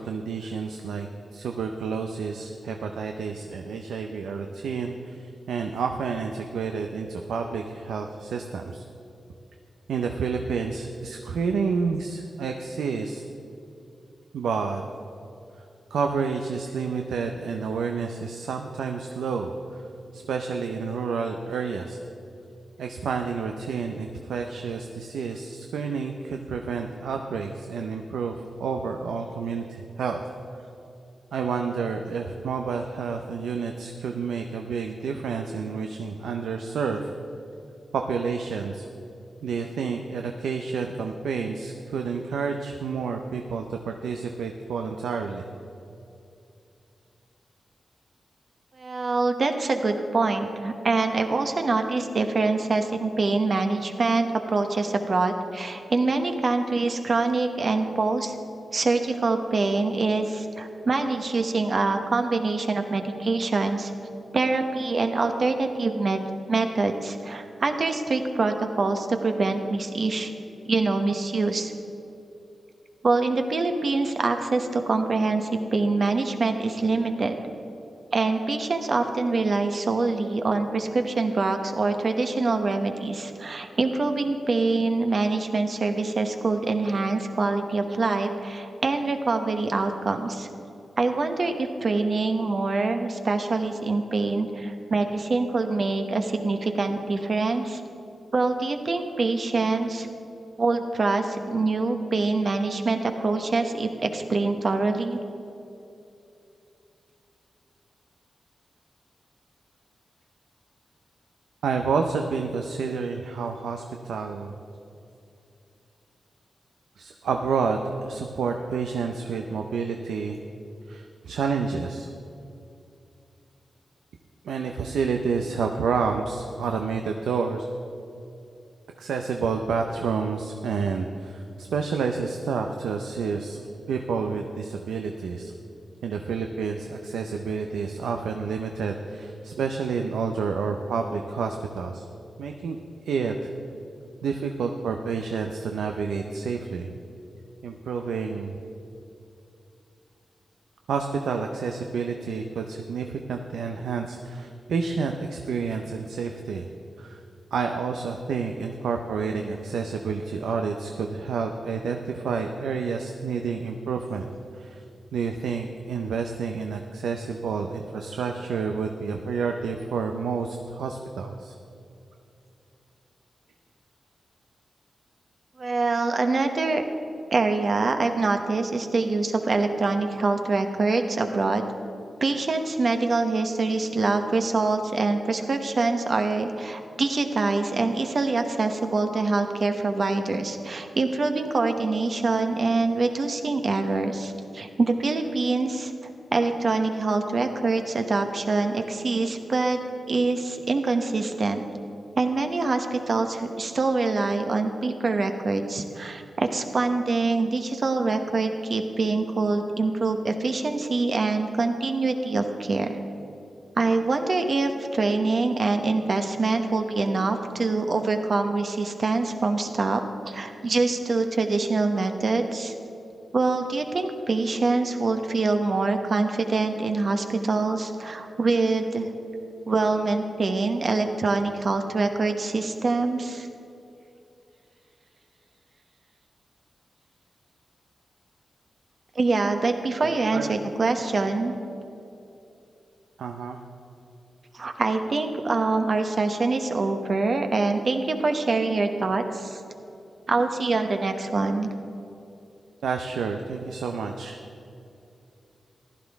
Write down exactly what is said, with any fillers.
conditions like tuberculosis, hepatitis, and H I V are routine and often integrated into public health systems. In the Philippines, screenings exist, but coverage is limited and awareness is sometimes low, especially in rural areas. Expanding routine infectious disease screening could prevent outbreaks and improve overall community health. I wonder if mobile health units could make a big difference in reaching underserved populations. Do you think education campaigns could encourage more people to participate voluntarily? Well, that's a good point. And I've also noticed differences in pain management approaches abroad. In many countries, chronic and post surgical pain is managed using a combination of medications, therapy, and alternative med- methods under strict protocols to prevent mis- you know, misuse. While in the Philippines, access to comprehensive pain management is limited, and patients often rely solely on prescription drugs or traditional remedies. Improving pain management services could enhance quality of life and recovery outcomes. I wonder if training more specialists in pain medicine could make a significant difference. Well, do you think patients would trust new pain management approaches if explained thoroughly? I've also been considering how hospitals abroad support patients with mobility challenges. Many facilities have ramps, automated doors, accessible bathrooms, and specialized staff to assist people with disabilities. In the Philippines, accessibility is often limited, especially in older or public hospitals, making it difficult for patients to navigate safely. Improving hospital accessibility could significantly enhance patient experience and safety. I also think incorporating accessibility audits could help identify areas needing improvement. Do you think investing in accessible infrastructure would be a priority for most hospitals? Well, another area I've noticed is the use of electronic health records abroad. Patients' medical histories, lab results, and prescriptions are digitized and easily accessible to healthcare providers, improving coordination and reducing errors. In the Philippines, electronic health records adoption exists but is inconsistent, and many hospitals still rely on paper records. Expanding digital record keeping could improve efficiency and continuity of care. I wonder if training and investment will be enough to overcome resistance from staff just to traditional methods. Well, do you think patients would feel more confident in hospitals with well maintained electronic health record systems? Yeah, but before you answer the question, Uh huh. I think um, our session is over and thank you for sharing your thoughts. I'll see you on the next one. Yeah, sure. Thank you so much.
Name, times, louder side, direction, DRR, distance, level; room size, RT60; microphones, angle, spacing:
voice 1, 0.0-8.8 9.9-13.2 14.3-14.8 15.9-19.8 20.1-22.0 22.8-30.2 31.3-37.1 37.9-38.9 39.4-45.5 111.6-114.5 117.0-120.4 120.9-122.1 124.4-127.7 129.0-133.6 133.9-135.5 136.0-142.0 142.4-142.8 143.0-143.5 144.2-146.9 147.6-148.6 150.9-156.7 157.0-157.2 157.5-164.8 165.1-171.5 240.0-240.5 243.2-243.6 252.8-254.4, right 5 dB, 90° right, 4 dB, 0.5 m, -29 dB
voice 2, 48.8-58.3 58.7-63.9 64.3-70.3 70.7-71.7 73.0-77.4 78.1-90.5 91.0-97.8 98.3-100.1 100.6-105.2 175.6-176.8 177.3-181.7 182.2-199.8 200.1-201.6 202.2-213.0 213.8-222.7 223.3-229.1 229.7-233.5 239.1-241.5 244.5-249.6 250.3-251.7, right 3 dB, 60° right, 5 dB, 1.0 m, -25 dB
15.0 x 11.5 x 3.5 m, 2.7 s
cardioid pair, 45°, 0 cm